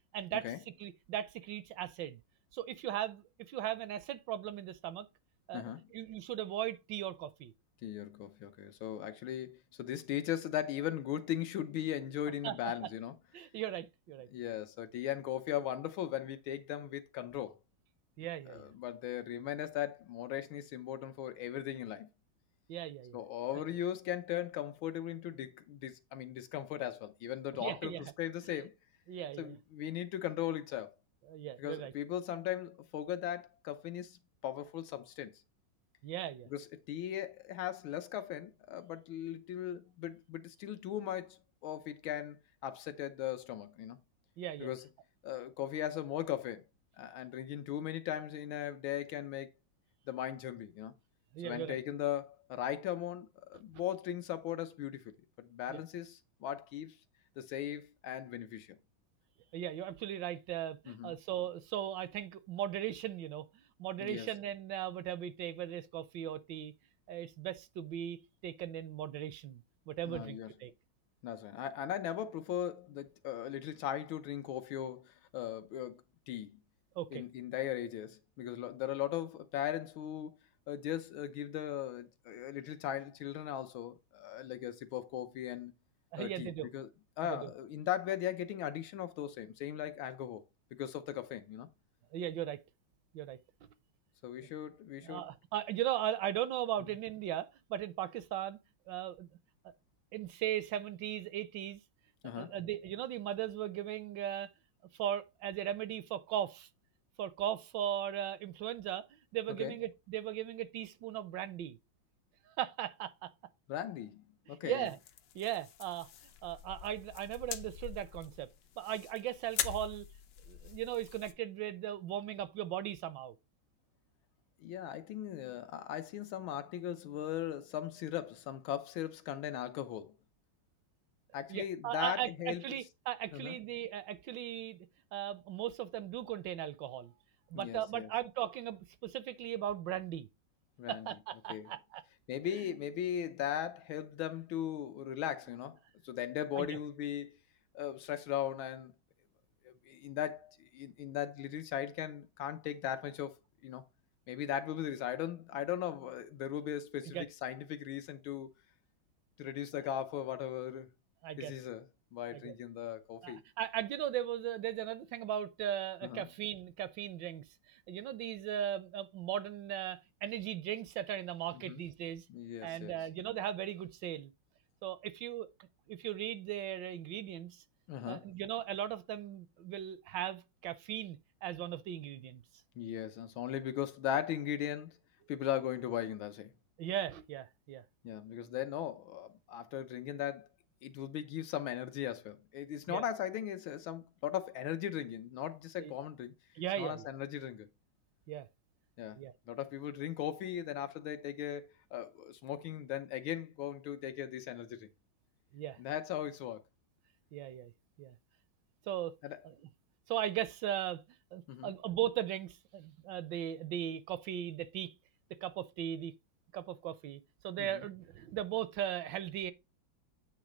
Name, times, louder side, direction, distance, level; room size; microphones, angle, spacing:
voice 1, 0.1-0.5 0.8-2.2 2.5-5.1 5.5-5.6 5.9-7.5 12.4-12.5 13.3-14.3 18.2-18.7 22.7-23.2 27.6-28.0 29.1-29.6 31.3-31.9 36.0-36.5 44.4-44.7 51.3-51.8 55.7-55.8 59.5-66.7 67.1-70.7 77.0-77.2 86.1-86.7 87.3-87.5 92.1-92.6 93.1-93.4 95.0-98.6 98.9-99.3 99.6-99.7 100.1-101.8 102.3-104.5 104.9-106.7 107.2-109.1 109.3-111.8 112.5-113.3 114.5-115.0 115.3-116.1 116.4-118.5 118.8-120.1 120.5-123.3 131.5-134.9 135.1-137.1 137.5-140.3 140.9-142.0 142.5-142.7 146.5-146.7 157.1-157.2 161.2-161.5 162.3-162.5 163.2-172.2 172.6-174.3 174.8-175.5 175.9-177.6 178.1-182.4 186.8-187.8 192.9-193.1 195.8-195.9 196.5-197.0 198.3-198.5 199.1-199.3 205.5-205.8 207.3-207.7 208.0-208.1 208.9-209.1 209.4-209.5 210.1-211.0 211.3-214.9 215.4-216.1 216.5-219.5, right 12 dB, 75° right, 1.2 m, -38 dB
voice 2, 7.8-13.1 14.3-17.6 18.5-22.1 23.1-27.9 28.2-28.8 29.4-30.9 31.6-35.3 36.5-42.4 42.6-44.0 44.6-44.9 45.2-46.6 47.0-49.5 50.1-50.9 51.4-55.0 55.4-57.0 57.4-58.8 60.9-61.1 64.0-64.3 70.0-70.5 71.2-76.6 77.1-80.3 80.7-85.7 86.2-86.9 87.2-90.4 90.8-91.7 94.2-95.3 102.2-102.5 109.6-109.7 113.7-114.9 124.6-130.1 131.3-132.6 133.3-133.6 137.5-138.1 140.8-141.1 141.5-141.7 142.3-145.8 146.0-147.4 147.7-148.9 149.6-153.3 153.6-153.8 154.3-158.5 159.4-160.9 161.4-161.8 162.1-163.4 166.0-166.3 171.6-171.8 172.3-173.0 177.9-178.3 182.8-185.0 185.3-186.5 188.0-190.5 190.8-196.3 196.8-197.7 199.0-199.2 199.5-204.9 205.8-206.6 209.2-209.4 211.5-211.7 217.6-217.8, left 11 dB, 85° left, 1.6 m, -38 dB
sound 1, 114.9-121.3, left 10 dB, 70° left, 1.3 m, -43 dB
8.5 x 3.2 x 5.0 m
omnidirectional pair, 2.2 m